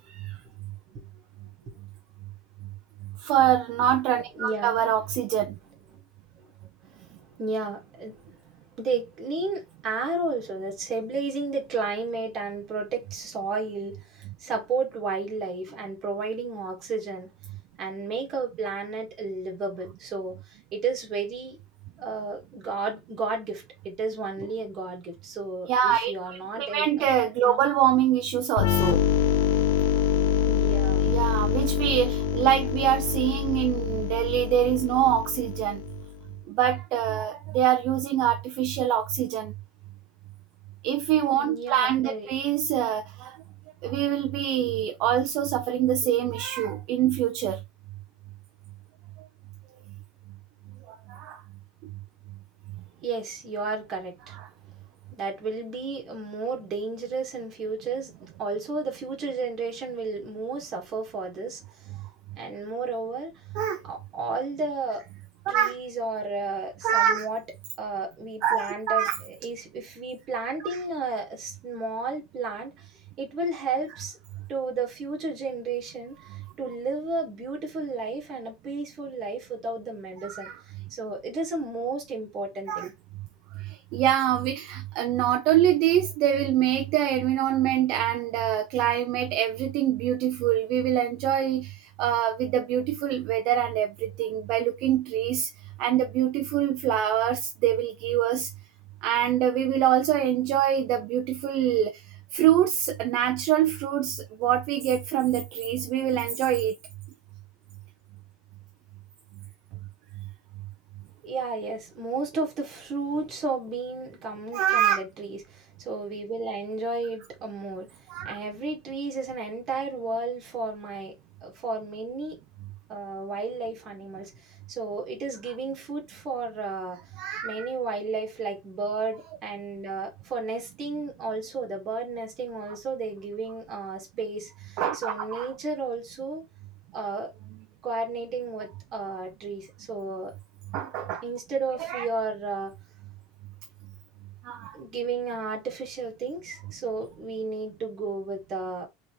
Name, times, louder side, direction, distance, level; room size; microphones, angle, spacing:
voice 1, 0.1-0.4 3.2-5.6 25.7-29.0 31.0-35.8 36.5-39.5 40.8-43.4 43.8-47.6 50.9-51.4 63.5-63.8 65.5-65.8 66.8-67.3 68.4-69.2 80.2-80.6 82.7-82.9 83.6-95.5 95.8-98.5 99.0-102.0 102.3-106.7 114.5-115.0 118.1-118.4 127.2-127.7 134.8-135.5 140.7-141.2 141.8-142.0 144.4-144.7, right 11 dB, 45° right, 0.6 m, -25 dB
voice 2, 4.4-4.8 6.4-6.5 6.9-8.4 8.8-17.3 17.8-21.6 22.0-27.1 27.4-27.6 30.5-31.0 41.4-42.3 53.0-54.4 55.1-61.6 62.4-63.3 63.9-65.1 65.5-67.4 67.8-74.2 74.5-80.5 80.9-82.9 111.2-117.9 118.2-121.1 121.4-122.4 122.9-127.1 127.4-136.4 136.9-137.3 137.8-140.3 141.2-142.7 144.7-148.9, right 4 dB, 25° right, 2.0 m, -32 dB
sound 1, 28.6-36.1, left 9 dB, 75° left, 0.5 m, -25 dB
4.0 x 3.7 x 3.3 m
supercardioid pair, 175°, 0 cm